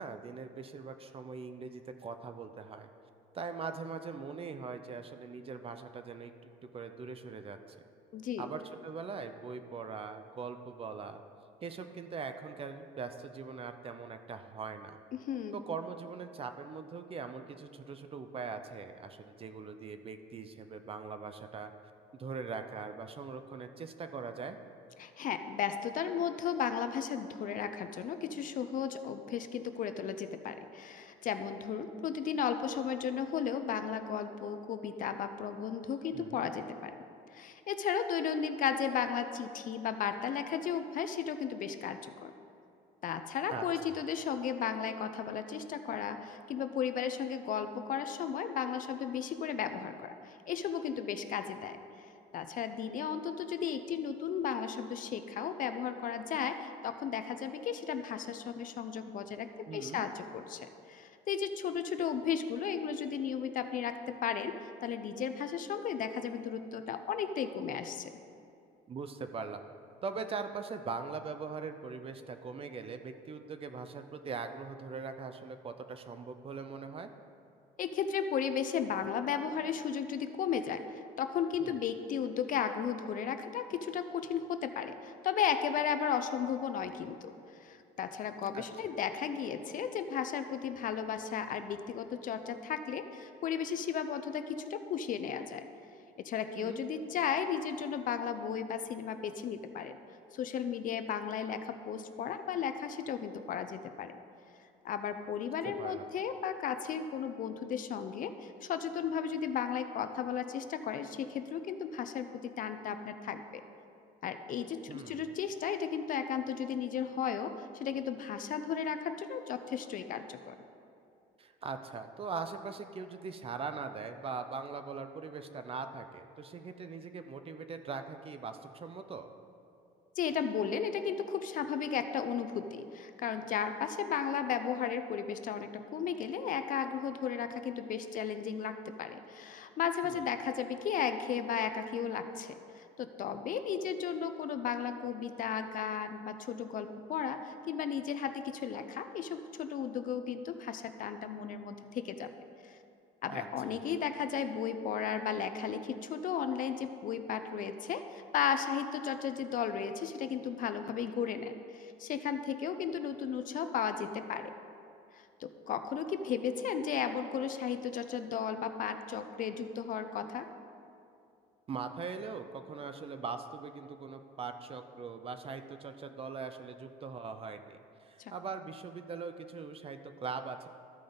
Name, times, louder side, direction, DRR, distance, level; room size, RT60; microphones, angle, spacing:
voice 1, 0.0-2.9 3.3-6.3 6.7-7.6 8.4-11.2 11.6-15.0 15.5-21.7 22.2-24.6 36.1-36.4 43.5-44.0 59.7-60.1 68.9-69.6 70.0-77.1 81.6-81.8 88.5-88.6 96.6-96.8 105.6-106.1 114.9-115.2 121.4-129.3 140.0-140.2 153.3-153.8 171.7-180.7, right 5 dB, 35° right, 9 dB, 0.5 m, -41 dB
voice 2, 8.1-8.5 15.1-15.6 25.0-36.9 37.3-42.3 43.0-51.8 52.3-68.1 77.8-80.8 81.2-87.3 87.6-95.6 96.2-100.0 100.3-104.1 104.8-113.4 114.2-120.5 130.2-152.3 152.6-152.8 153.2-164.5 165.1-170.5 178.2-178.3, left 8 dB, 55° left, 10 dB, 0.5 m, -35 dB
13.5 x 5.2 x 3.9 m, 2.5 s
cardioid pair, 110°, 17 cm